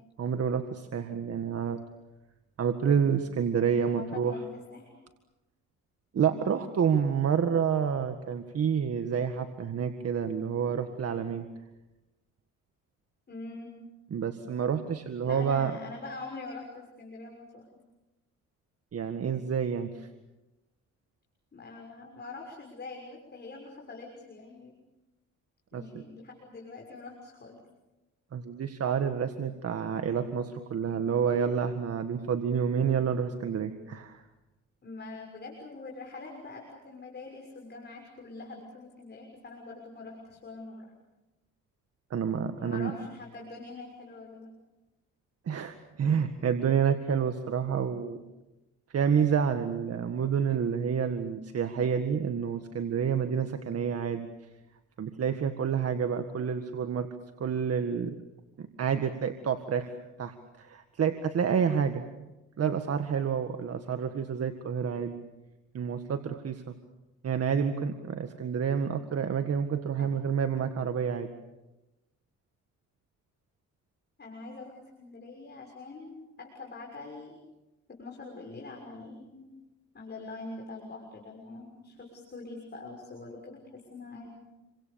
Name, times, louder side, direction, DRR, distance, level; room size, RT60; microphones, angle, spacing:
voice 1, 0.2-1.8 2.6-4.3 6.1-11.5 14.1-15.7 18.9-20.1 25.7-25.8 28.3-34.2 42.1-42.9 45.5-48.2 48.9-54.3 55.0-57.1 57.4-58.2 58.6-59.9 60.2-62.0 62.6-65.2 65.7-66.7 67.2-71.3, right 7 dB, 50° right, 7 dB, 1.9 m, -29 dB
voice 2, 4.0-4.9 13.3-13.8 15.2-17.7 21.5-24.7 25.7-27.6 34.8-40.9 42.6-44.5 70.0-70.1 74.2-77.4 78.0-79.5 79.9-84.3, left 3 dB, 35° left, 0 dB, 6.5 m, -44 dB
29.0 x 25.0 x 7.1 m, 1.0 s
cardioid pair, 90°, 30 cm